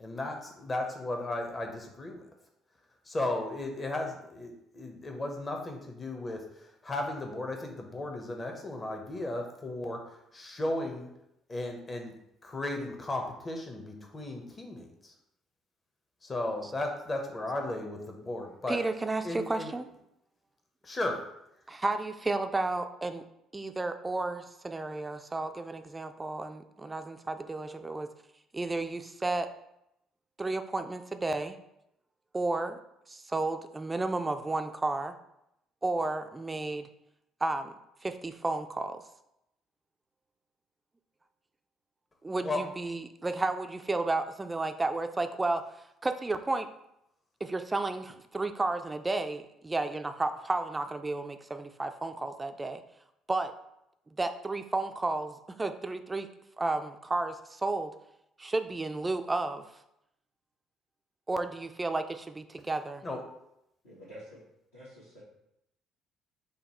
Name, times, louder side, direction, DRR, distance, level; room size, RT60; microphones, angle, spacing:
voice 1, 0.0-2.2 3.1-11.1 11.5-12.1 12.4-15.1 16.2-18.8 19.2-19.7 20.8-21.3 42.4-42.6 63.0-63.2, left 2 dB, 25° left, 3 dB, 0.9 m, -35 dB
voice 2, 18.7-19.9 21.7-23.2 23.5-28.1 28.5-29.5 30.4-31.6 32.3-32.8 33.1-35.1 35.8-36.9 37.4-37.7 38.0-39.0 42.2-45.6 46.0-46.7 47.4-52.8 53.3-53.5 54.2-56.3 56.6-57.9 58.4-59.6 61.3-63.0, right 2 dB, 20° right, 8 dB, 0.4 m, -32 dB
voice 3, 63.8-64.4 64.7-65.2, equal, 70° left, -10 dB, 1.5 m, -49 dB
5.2 x 2.3 x 4.3 m, 0.82 s
figure-of-eight pair, 50°, 0 cm